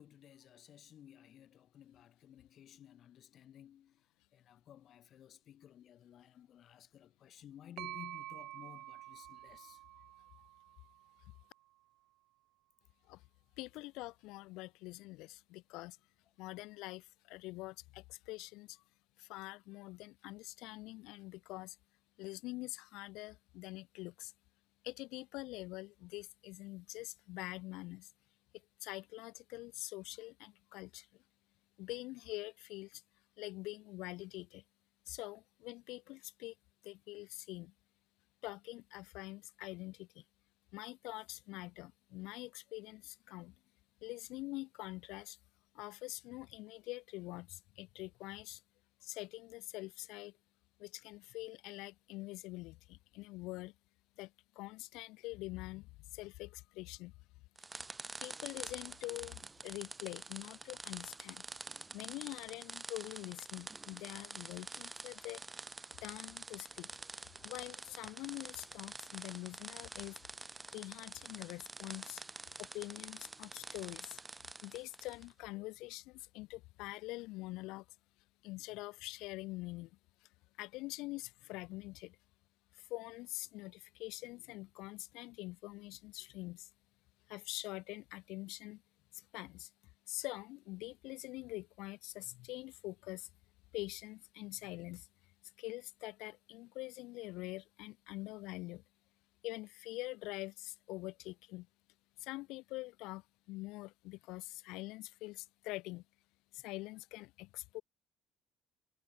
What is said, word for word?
To today's uh, session, we are here talking about communication and understanding. And I've got my fellow speaker on the other line. I'm going to ask her a question. Why do people talk more but listen less? People talk more but listen less because modern life rewards expressions far more than understanding, and because listening is harder than it looks. At a deeper level, this isn't just bad manners, it's psychological, social, and cultural. Being heard feels like being validated. So, when people speak, they feel seen. Talking affirms identity. My thoughts matter. My experience count. Listening my contrast offers no immediate rewards. It requires setting the self side, which can feel like invisibility in a world that constantly demands self expression. People listen to replay, not to understand. Many aren't truly listening, they are waiting for their turn to speak. While someone else talks, the listener is rehearsing a response, opinions, or stories. These turn conversations into parallel monologues instead of sharing meaning. Attention is fragmented. Phones, notifications, and constant information streams have shortened attention spans. So, deep listening requires sustained focus, patience, and silence, skills that are increasingly rare and undervalued. Even fear drives overtaking. Some people talk more because silence feels threatening. Silence can expose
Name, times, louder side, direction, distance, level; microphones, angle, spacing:
voice 1, 0.0-9.8, left 10 dB, 55° left, 3.8 m, -57 dB
sound 1, 7.8-11.5, right 17 dB, 75° right, 2.2 m, -49 dB
voice 2, 13.6-16.0 16.4-18.8 19.2-21.8 22.2-24.3 24.8-28.1 28.8-31.2 31.8-33.0 33.4-34.6 35.1-36.6 36.8-37.7 38.4-40.2 40.7-43.5 44.0-45.4 45.7-48.6 49.0-50.3 50.8-53.7 54.2-57.1 58.2-61.4 61.9-65.4 66.0-66.9 67.4-70.2 70.7-72.2 72.6-74.2 74.6-77.9 78.4-80.3 80.6-82.2 82.7-86.7 87.3-88.8 89.1-89.7 90.1-93.3 93.7-95.1 95.4-98.8 99.4-101.7 102.2-106.0 106.5-107.8, left 21 dB, 80° left, 0.9 m, -45 dB
sound 2, 57.6-75.3, right 3 dB, 20° right, 0.4 m, -48 dB
supercardioid pair, 90°, 0 cm